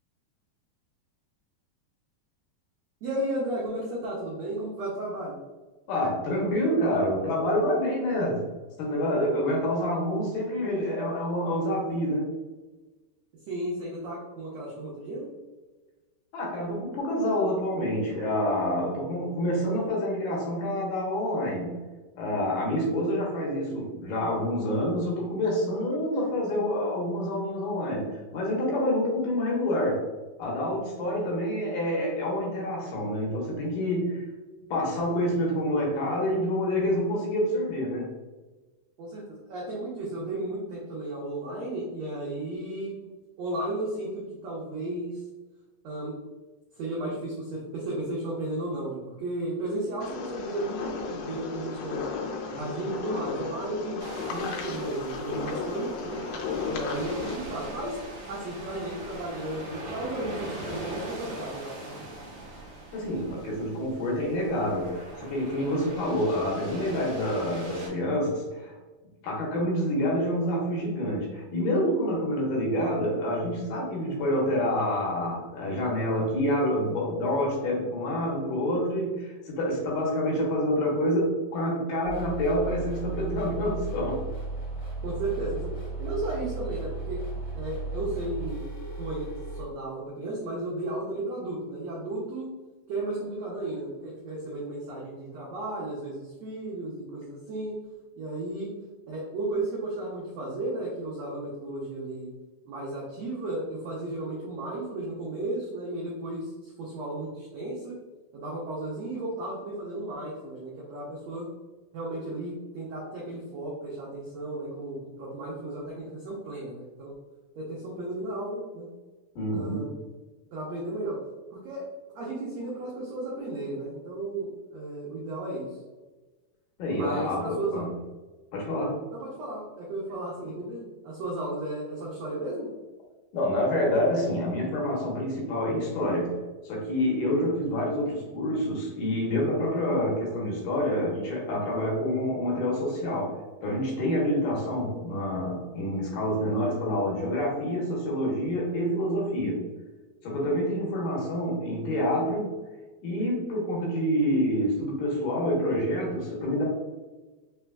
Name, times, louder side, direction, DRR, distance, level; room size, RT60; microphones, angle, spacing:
voice 1, 3.0-5.4 13.5-15.3 39.0-42.9 43.4-45.2 45.8-46.1 46.7-52.0 52.5-56.2 56.7-62.0 85.0-87.2 87.5-88.6 89.0-92.5 92.9-97.7 98.2-98.7 99.1-102.3 102.7-107.9 108.3-111.5 111.9-117.1 117.5-118.9 119.5-119.9 120.5-121.2 121.5-121.9 122.1-125.8 126.8-127.8 129.1-132.7, right 2 dB, 90° right, -5 dB, 1.5 m, -34 dB
voice 2, 5.9-8.4 8.8-12.3 16.3-21.7 22.2-30.0 30.4-34.2 34.7-38.1 62.9-68.7 69.2-84.2 119.4-119.8 126.8-127.9 128.5-129.0 133.3-136.3 136.6-143.3 143.6-149.6 150.2-152.5 153.0-156.6, equal, 70° left, -3 dB, 2.6 m, -27 dB
sound 1, 50.0-57.4, left 5 dB, 90° left, 2.5 m, -34 dB
sound 2, 54.0-67.9, right 1 dB, 55° right, 1.2 m, -41 dB
sound 3, 82.0-89.6, right 3 dB, 55° left, 1.1 m, -35 dB
5.7 x 3.3 x 2.3 m, 1.2 s
omnidirectional pair, 4.3 m